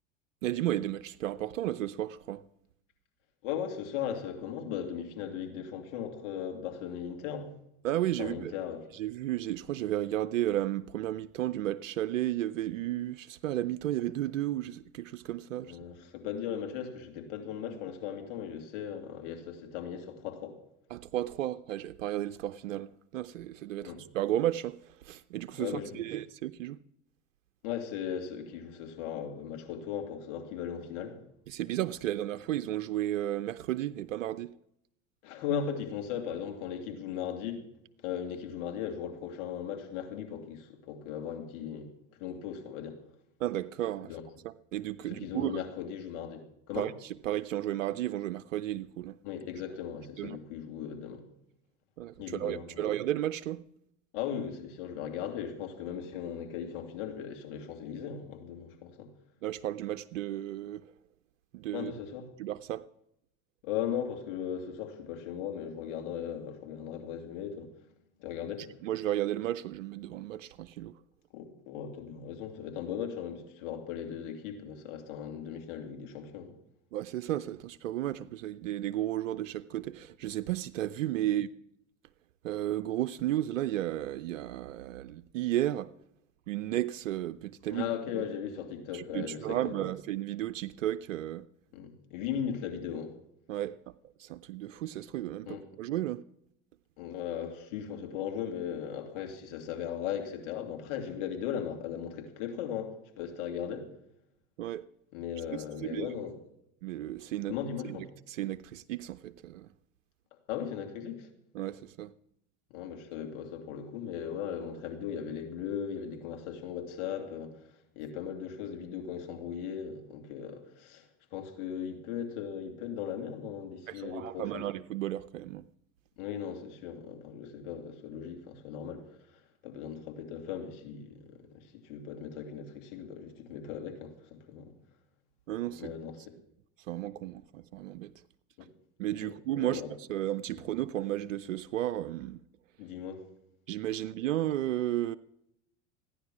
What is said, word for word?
Et dis-moi, il y a des matchs super importants là ce soir, je crois. Ouais, ouais, ce soir, là, ça commence, bah, demi-finale de Ligue des Champions entre euh, Barcelone et l'Inter. Ah oui, j'ai Enfin, vu, bah, l'Inter, euh, j'ai vu, j'ai- je crois que j'avais regardé euh, la première mi-temps du match aller, il y avait eu, je sais pas, à la mi-temps il y avait deux deux ou je sais- quelque chose comme ça. je sais- euh, je ne sais pas te dire le match parce que j'étais pas devant le match pour le score à mi-temps, mais je sais, euh, et ça s'est terminé sur trois trois. Ah trois trois, ouais, j'avais pas regardé le score final. Non, c'est- ça devait être un Mm. super gros match, hein. Et du coup ce Ouais, soir bah, c'est c'est eux qui jouent. ouais, c'est ceux qui jouent ce soir, euh, match retour pour savoir qui va aller en finale. Et c'est bizarre parce que la dernière fois ils ont joué euh, mercredi et pas mardi. Ouais, en fait, ils font ça, par exemple, quand l'équipe joue le mardi, euh, une équipe joue le mardi, elle jouera le prochain match mercredi pour qu'ils so- pour que- avoir une petite plus longue pause, on va dire. Ah d'accord, c'est pour ça. Et du, coup- Ceux du qui coup, jouent euh, mercredi jouent mardi. Paris, Comment? qui- Paris qui ont joué mardi, ils vont jouer mercredi du coup là. Oui, exactement, ouais, c'est ça, Demain. du coup, ils jouent euh, demain. Ah, d'accord. Ils Tu vas le, jouent rega- demain tu vas le prochain. regarder le match toi? Ah oui, oui, c'est sûr, je vais regarder. Je pense que même si on est qualifié en finale, je vais aller sur les Champs-Élysées, hein, demain, je pense, hein. Là je parle du match de, Ah, de de ce soir? du Barça. Euh, non, parce que euh, ce soir, je suis pas chez moi, mais je regarderai, euh, je regarderai le résumé, toi. T'as regardé? Moi je vais regarder le match, ouais, je vais me mettre devant le match tranquillou. Oh, ouais, t'as bien raison, ça va être un bon match, hein, même si tu ne verras pas les deux équipes, ça reste un demi-finale de Ligue des Champions. Ouais, c'est ça, ça va être un super beau match en plus avec des, des gros joueurs de chaque côté. Je sais pas si t'as vu, mais euh, grosse news là, il y a, il y a hier une ex euh, petite amie Ah, ok, ouais, j'ai vu sur TikTok, de ouais, je sais que t'as Thuram a pas. fait une vidéo TikTok. euh, huit minutes la vidéo, hein. Ouais, c'est un truc de fou, ça se trouve, il va même pas pouvoir Hmm. jouer là. Euh, si, je pensais pas en jouer, mais euh, après, si ça s'avère vrai, et cetera. Bon, après, j'ai vu la vidéo, elle a, mar- elle a montré toutes les preuves, hein. Je sais pas si t'as regardé. Ouais, Mais, je sais pas si tu euh, sais, mais mais, ouais, euh, non. mais, euh, c'est une, Comment, dis-moi, c'est je une, pense. act- c'est une actrice X en fait. euh. Ah oui, c'est une actrice X? Ouais, c'est ça. Non, bah, je savais pas ça pour le coup, mais ouais, elle a montré la vidéo, il y avait les bleus, il y avait des conversations WhatsApp, euh, il y avait pas mal de choses, des vidéos quand ils s'embrouillaient. euh, Donc, euh, je pense qu'il peut être, euh, il peut être dans la merde hein, Ils d'ici sont les vraiment pas prochains malins les temps. footballeurs quand même, hein. Oui, non, c'est sûr. Enfin, je sais pas, soit logique, enfin, soit normal. Pas besoin de frapper ta femme, et si, euh, si tu veux pas te mettre avec une actrice X, bah, juste tu te mets pas avec, hein, tout simplement. Ah non, Mais c'est euh, non, c'est. c'est vraiment con, hein. Enfin, ils sont vraiment bêtes. Mais du coup, moi je pense euh, un petit prono pour le match de ce soir. euh, Dis-moi. J'imagine bien. euh,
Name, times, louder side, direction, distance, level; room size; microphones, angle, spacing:
voice 1, 0.4-2.4 7.8-8.5 8.9-15.8 20.9-26.8 31.5-34.5 43.4-44.2 44.4-45.6 46.7-49.2 50.2-50.4 52.0-53.6 59.4-60.9 61.5-61.9 62.4-62.9 68.8-70.9 76.9-81.5 82.4-85.9 86.5-87.9 88.1-88.2 88.9-91.5 93.5-93.8 94.2-96.2 104.6-104.8 105.5-106.1 106.8-107.6 107.8-109.7 111.5-112.1 123.9-125.6 135.5-135.9 136.9-138.1 139.0-142.4 143.7-145.2, right 13 dB, 90° right, 0.5 m, -33 dB
voice 2, 3.4-7.5 8.2-8.8 15.6-20.6 23.8-24.0 25.6-26.0 27.6-31.2 35.2-37.6 38.0-41.9 42.2-43.0 44.1-44.2 45.2-46.9 49.2-51.2 52.2-52.9 54.1-59.1 61.7-62.3 63.6-67.7 68.2-68.6 71.3-76.6 81.2-81.3 87.7-89.9 91.7-93.1 95.5-95.6 97.0-103.9 105.1-106.3 107.5-108.1 110.5-111.3 112.7-117.5 117.9-121.1 121.3-124.6 126.2-129.0 129.6-134.7 135.8-136.1 138.6-138.7 139.2-139.9 142.8-143.2, left 8 dB, 70° left, 2.7 m, -38 dB
15.0 x 10.0 x 6.0 m
hypercardioid pair, 90°, 38 cm